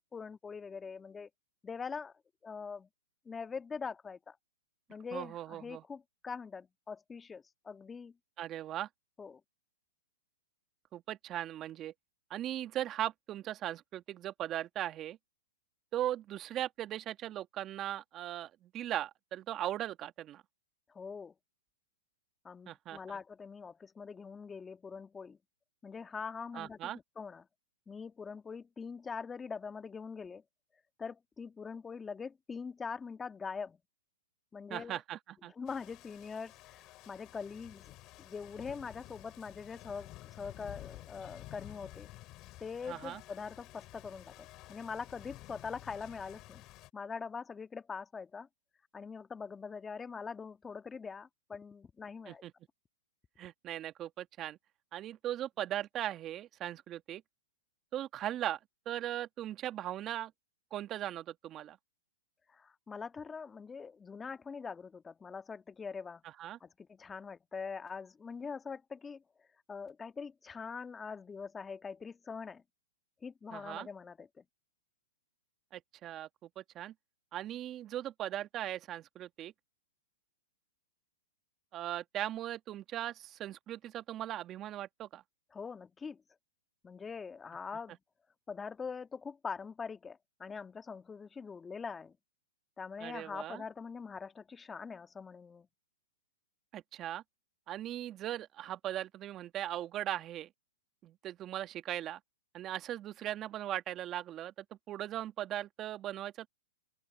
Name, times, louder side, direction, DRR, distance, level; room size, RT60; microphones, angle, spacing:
voice 1, 0.1-1.3 1.6-2.1 2.4-2.9 3.2-4.4 4.9-8.1 9.2-9.4 20.9-21.3 22.4-25.4 25.8-27.5 27.9-30.4 31.0-33.8 34.5-35.0 35.4-37.9 38.2-42.1 42.6-46.6 46.9-48.5 48.9-52.4 62.5-66.2 66.6-69.2 69.7-72.6 73.2-74.4 85.5-86.2 86.8-87.9 88.5-92.1 92.8-95.7, left 5 dB, 15° left, 1.5 m, -43 dB
voice 2, 5.1-5.8 8.4-8.9 10.9-11.9 12.3-15.2 15.9-20.4 22.7-23.2 26.5-27.0 34.7-35.5 42.9-43.2 52.3-52.5 53.4-54.6 54.9-57.2 57.9-58.6 58.8-60.3 60.7-61.8 66.4-66.6 73.5-73.9 75.7-76.3 76.5-76.9 77.3-79.5 81.7-85.2 93.0-93.6 96.7-97.2 97.7-100.5 101.0-102.2 102.5-106.5, right 12 dB, 30° right, 1.7 m, -39 dB
Rain, 35.7-46.9, left 18 dB, 35° left, 4.9 m, -52 dB
open air
hypercardioid pair, 125°, 0 cm